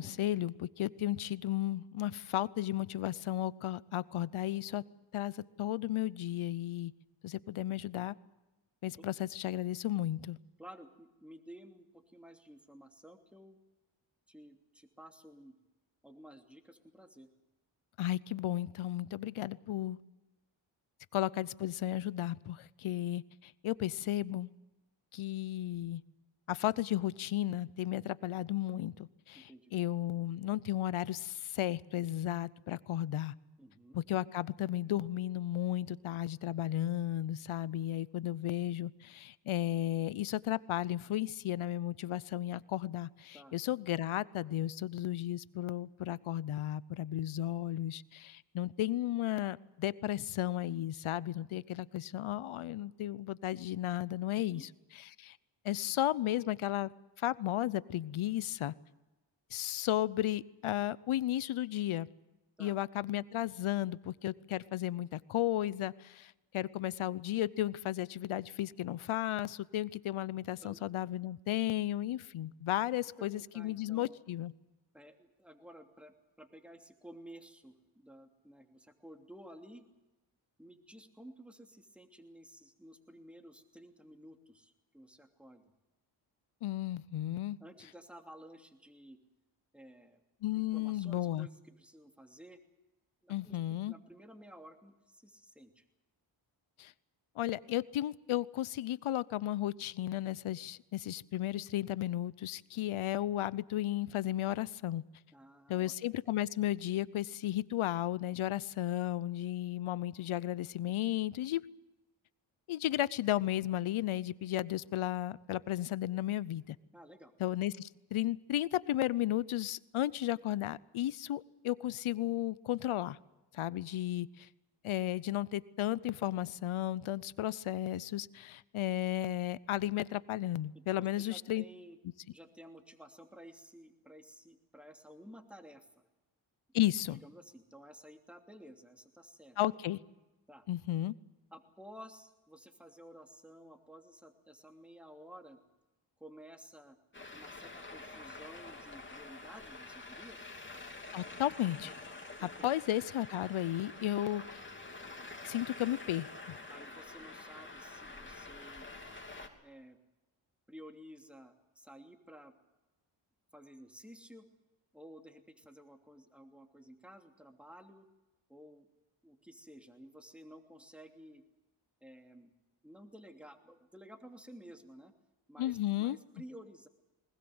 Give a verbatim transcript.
conselho, porque eu tenho tido um- uma falta de motivação ao aco- ao acordar e isso atrasa todo o meu dia. E se você puder me ajudar com esse Cla processo, eu te agradeço muito. claro, m me dê um pouquinho mais de informação que eu te te passo um algumas dicas com prazer. Ai, que bom, então, muito obrigada por se colocar à disposição e ajudar, porque eu percebo que a falta de rotina tem me atrapalhado muito. Entendi. Eu não tenho um horário certo, exato para acordar, Uhum. porque eu acabo também dormindo muito tarde, trabalhando, sabe. E aí quando eu vejo, eh, isso atrapalha, influencia na minha motivação em acordar. Tá. Eu sou grata a Deus todos os dias por por acordar, por abrir os olhos, não tem uma depressão aí, sabe, não tem aquela questão: "Ai, eu não tenho vontade de nada", não é isso. Uhum. É só mesmo aquela famosa preguiça sobre, hã, o início do dia. E eu Tá. acabo me atrasando, porque eu quero fazer muita coisa, quero começar o dia, eu tenho que fazer atividade física e não faço, tenho que ter uma alimentação Hã. saudável e não tenho, enfim, Deixa várias eu coisas que perguntar me então, desmotivam. eh, agora para pra pegar esse começo da né, que você acordou ali, me diz como que você se sente nesses nos primeiros trinta minutos que você acorda? Uhum. Antes dessa avalanche de, eh, Hum, informações, boa. coisas que precisam fazer, na nos na Uhum. primeira meia hora, como que você se sente? Olha, eu tenho eu consegui colocar uma rotina nessas nesses primeiros trinta minutos, que é o hábito em fazer minha oração. Ah, Então eu sempre ótimo. começo o meu dia com esse ritual, né, de oração, de momento de agradecimento e de e de gratidão mesmo ali, né, e de pedir a Deus pela pela presença dele na minha vida. Ah, legal. Então nesses trin trinta primeiros minutos antes de acordar, isso eu consigo controlar, sabe, de, eh, de não ter tanta informação, tantos processos, eh, ali me atrapalhando, Então pelo você menos já os trinta tem já tem a motivação para esse para esse para essa uma tarefa, Isso, digamos assim. Então essa aí tá beleza, essa tá tá certa. ok. Tá. Uhum. Após você fazer a oração, após essa essa meia hora, começa uma certa confusão de prioridade, você diria? Totalmente. Após esse horário aí, eu sinto que eu me perco. Aí você não sabe se você, eh, prioriza sair para fazer exercício, ou de repente fazer alguma coisa alguma coisa em casa, um trabalho, ou o que seja, e você não consegue, eh, não delegar delegar para você mesma, né, mas mas Uhum. priorizar.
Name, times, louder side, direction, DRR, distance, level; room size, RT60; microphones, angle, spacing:
voice 1, 0.0-4.8 5.1-6.9 7.2-8.1 8.8-10.4 18.0-20.0 21.1-24.5 25.1-26.0 26.5-33.3 33.9-54.7 55.0-55.4 55.6-56.9 57.2-58.7 59.5-62.1 62.6-74.5 86.6-87.6 90.4-91.5 93.3-93.9 96.8-96.9 97.4-105.0 105.7-111.6 112.7-116.8 117.4-123.2 123.5-124.5 124.8-131.6 136.7-137.2 139.6-140.0 140.7-141.1 151.1-151.9 152.4-154.6 155.5-156.6 175.6-176.2, left 13 dB, 80° left, 20 dB, 0.8 m, -34 dB
voice 2, 10.6-13.6 14.3-15.6 16.0-17.3 29.3-29.7 33.6-34.0 43.3-43.6 54.5-54.7 62.6-62.7 70.6-70.8 73.2-74.2 74.9-79.8 80.6-85.6 87.6-89.2 89.7-90.2 90.5-92.6 93.2-95.8 105.3-105.9 116.9-117.3 130.7-132.0 132.3-136.0 136.8-136.9 137.1-139.6 140.5-140.7 141.5-145.6 146.2-147.0 147.3-150.4 152.4-152.8 156.7-158.9 159.6-160.0 160.7-162.5 163.5-164.5 164.9-168.1 168.5-168.9 169.2-171.4 172.0-172.5 172.8-175.1 175.5-176.9, equal, ahead, 5 dB, 2.9 m, -54 dB
Traffic noise roadway noise, 147.1-159.5, left 3 dB, 25° left, 3.3 m, -48 dB
20.5 x 20.0 x 7.9 m, 1.0 s
cardioid pair, 55°, 49 cm